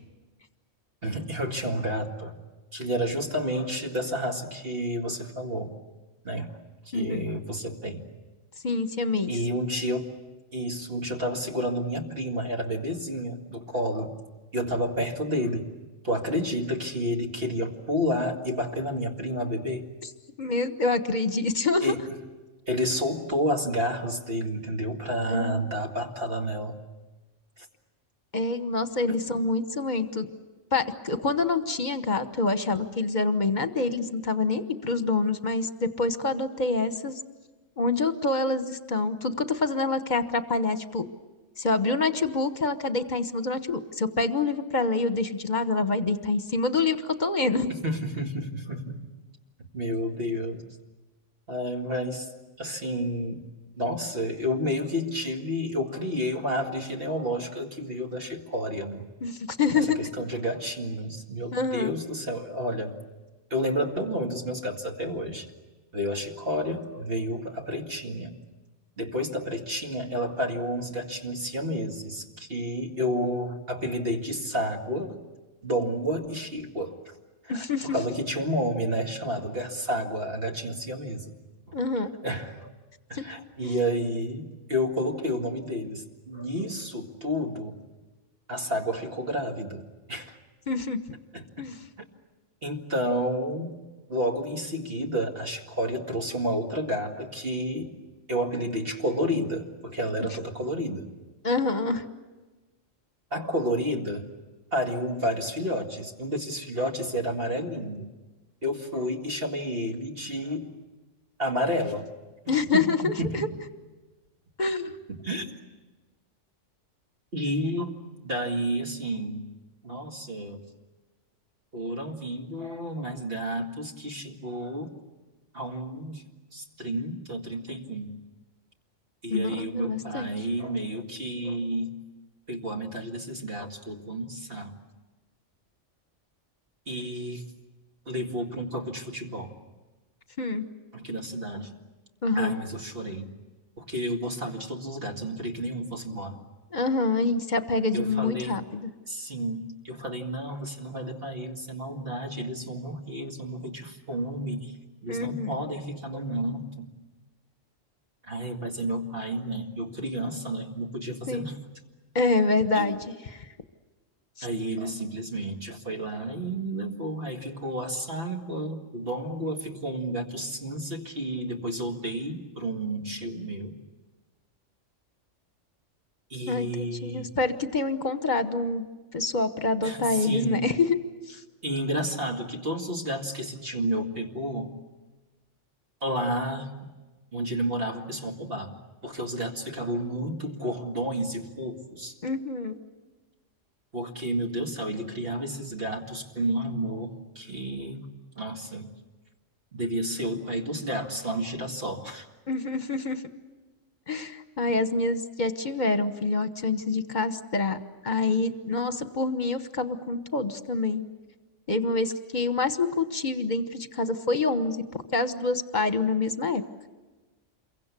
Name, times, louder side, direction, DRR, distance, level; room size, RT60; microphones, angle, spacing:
voice 1, 1.0-2.3 2.7-5.8 6.2-6.6 6.9-8.0 9.3-10.1 10.5-14.2 14.5-15.7 16.0-19.9 21.8-22.0 22.7-26.8 27.6-27.7 29.1-29.2 47.8-49.0 49.7-50.7 51.5-52.3 52.6-53.4 53.8-59.1 59.7-63.0 63.5-65.5 65.9-68.4 69.0-75.2 75.6-77.0 77.4-81.4 81.7-81.8 82.2-82.7 83.1-87.8 88.5-90.4 91.3-91.4 92.6-93.8 94.1-97.9 98.3-101.1 103.3-104.3 104.7-108.1 108.6-110.7 111.4-112.0 112.7-113.5 115.1-115.5 117.3-118.0 118.2-119.5 119.8-120.6 121.7-124.9 125.5-126.2 126.5-128.2 129.2-132.0 132.5-134.7 136.9-137.5 138.1-139.5 140.9-141.7 142.4-143.3 143.8-146.4 147.9-148.6 149.1-154.7 155.0-156.9 158.3-161.6 162.7-162.9 164.4-173.8 176.3-177.3 179.8-180.7 181.6-184.7 186.0-186.9 187.3-192.2 193.9-198.1 198.4-198.9 199.7-202.3, equal, 50° right, 2 dB, 2.4 m, -31 dB
voice 2, 6.9-7.2 8.6-9.4 20.4-21.9 25.3-25.6 28.3-30.3 30.7-37.2 37.8-41.1 41.6-47.7 59.2-60.1 61.5-61.9 77.5-78.0 81.7-82.1 83.2-83.3 83.6-83.7 90.7-91.0 91.6-91.8 101.4-102.0 112.5-113.5 114.6-115.0 129.3-130.3 140.4-140.7 142.2-142.6 146.7-148.9 155.1-155.6 161.3-161.5 162.1-163.1 164.4-164.5 176.5-178.9 179.1-181.0 181.3-181.4 192.2-192.7 202.5-203.2 204.1-207.8 208.0-211.0 211.7-214.8 215.1-216.6, left 3 dB, 40° left, 10 dB, 1.3 m, -26 dB
28.0 x 23.0 x 8.4 m, 1.2 s
omnidirectional pair, 1.3 m